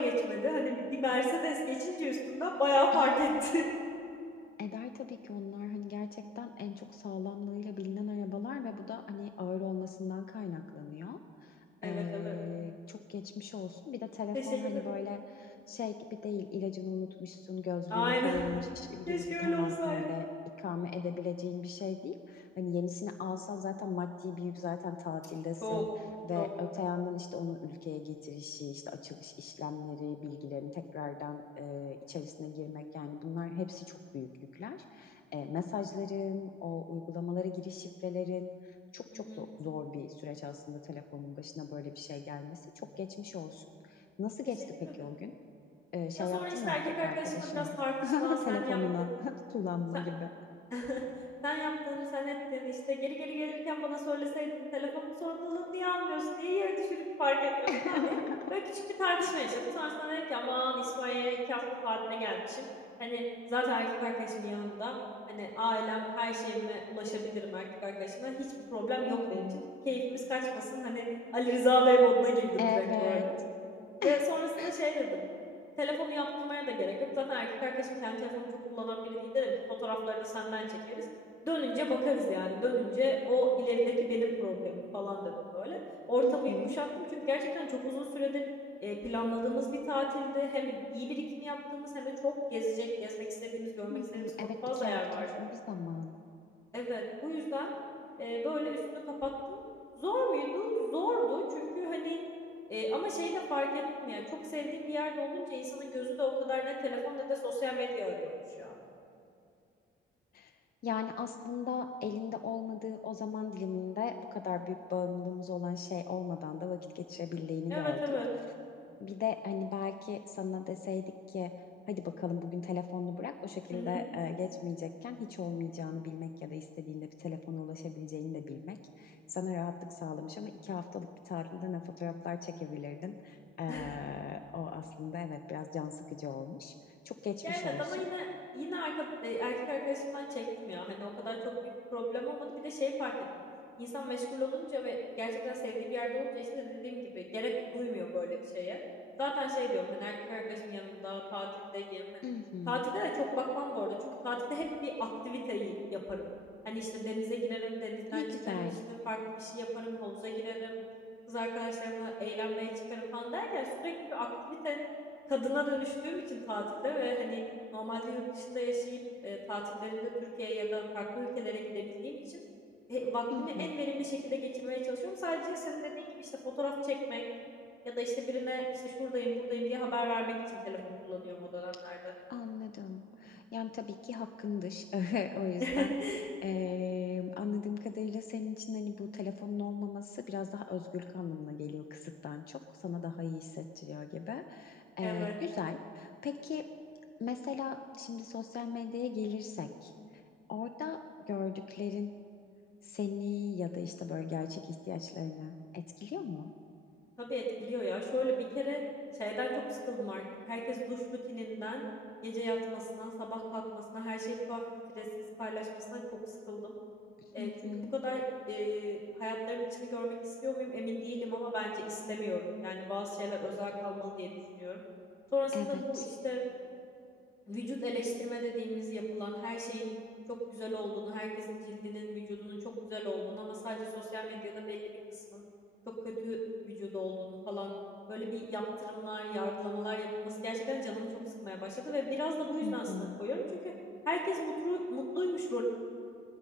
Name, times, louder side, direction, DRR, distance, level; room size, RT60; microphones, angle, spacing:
voice 1, 0.0-3.7 11.8-12.4 14.3-15.0 17.9-18.6 19.1-20.2 25.6-25.8 26.3-26.5 39.1-39.5 46.2-47.9 48.2-48.8 50.7-51.0 51.4-58.2 58.5-58.6 59.0-62.7 63.0-63.2 63.5-64.9 65.3-71.0 71.3-73.3 74.0-75.2 75.8-79.5 79.8-81.1 81.4-85.8 86.1-88.4 88.8-94.3 94.6-95.3 96.7-97.7 98.2-99.6 100.0-102.2 102.7-104.2 104.5-108.3 108.6-108.7 117.7-118.3 123.7-124.0 133.7-133.9 137.4-138.3 138.5-141.5 141.9-143.1 143.8-148.8 149.2-151.5 151.7-152.3 152.7-156.3 156.6-158.7 159.1-160.8 161.3-164.8 165.3-167.4 167.7-172.4 172.9-177.2 177.8-180.3 180.6-182.1 185.6-186.2 195.0-195.3 207.2-208.8 209.2-211.8 212.2-214.6 215.0-215.1 215.4-216.0 216.5-216.7 217.3-224.3 224.6-224.8 225.3-226.4 227.5-229.9 230.3-232.6 232.9-234.9 235.3-235.4 236.0-236.4 236.6-237.7 238.1-241.1 241.4-243.4 244.1-245.6, left 1 dB, 15° left, -4 dB, 2.2 m, -34 dB
voice 2, 2.9-3.4 4.6-11.5 11.8-16.0 16.2-20.2 20.6-25.9 26.2-34.3 34.5-38.5 38.9-43.6 43.9-45.3 45.9-47.8 48.0-50.3 57.7-58.4 59.2-59.4 69.1-69.6 72.6-73.3 74.0-74.2 74.6-74.7 86.2-86.7 93.9-94.6 94.8-96.2 110.3-110.5 110.8-118.2 119.0-136.7 137.0-138.0 152.2-152.8 158.1-158.8 173.3-173.7 182.3-196.6 197.2-199.9 200.5-201.0 201.3-202.1 202.8-206.5 217.4-217.9 225.5-226.1 242.6-243.2, left 7 dB, 50° left, 5 dB, 0.7 m, -38 dB
19.5 x 11.5 x 5.4 m, 2.5 s
cardioid pair, 90°, 20 cm